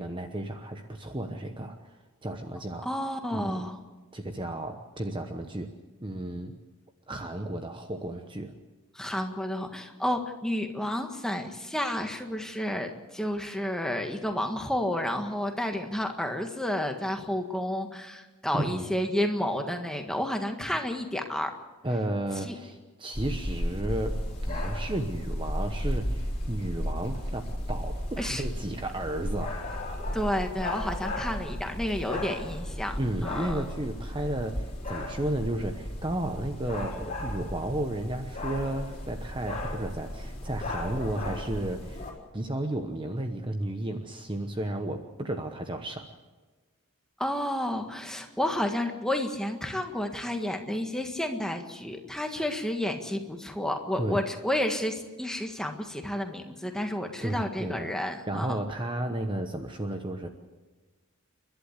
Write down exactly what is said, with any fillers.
奶粉上还是不错的。这个叫什么叫哦，嗯，这个叫这个叫什么剧？嗯，韩国的后宫剧。韩国的话，哦，女王伞下是不是就是一个王后，然后带领她儿子在后宫搞一些阴谋的那个？我好像看了一点儿。呃，其其实不是女王，是女王为了保护这是，几个儿子。对对，我好像看了一点儿，那个有点印象。嗯，那个剧拍的怎么说呢？就是刚好那个女皇后，人家说在泰不是在在韩国还是比较有名的一个女影星，虽然我不知道她叫啥。哦，我好像我以前看过他演的一些现代剧，他确实演技不错。我我对我也是一时想不起他的名字，但是我知道这个对对，人啊。然后她那个怎么说呢？就是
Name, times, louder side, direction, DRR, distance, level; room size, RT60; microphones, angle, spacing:
voice 1, 0.0-1.9 2.2-2.9 3.3-3.6 4.1-5.7 6.0-6.5 7.1-8.5 18.5-18.9 21.8-29.6 33.0-42.0 42.3-46.0 53.9-54.2 57.2-60.3, right 1 dB, 20° right, 5 dB, 1.0 m, -33 dB
voice 2, 2.8-3.8 8.9-21.5 22.4-22.6 28.2-28.4 30.1-33.6 47.2-58.6, left 1 dB, 5° left, 4 dB, 1.6 m, -31 dB
sound 1, 23.1-42.1, left 1 dB, 30° left, 4.3 m, -34 dB
30.0 x 12.0 x 8.3 m, 1.2 s
head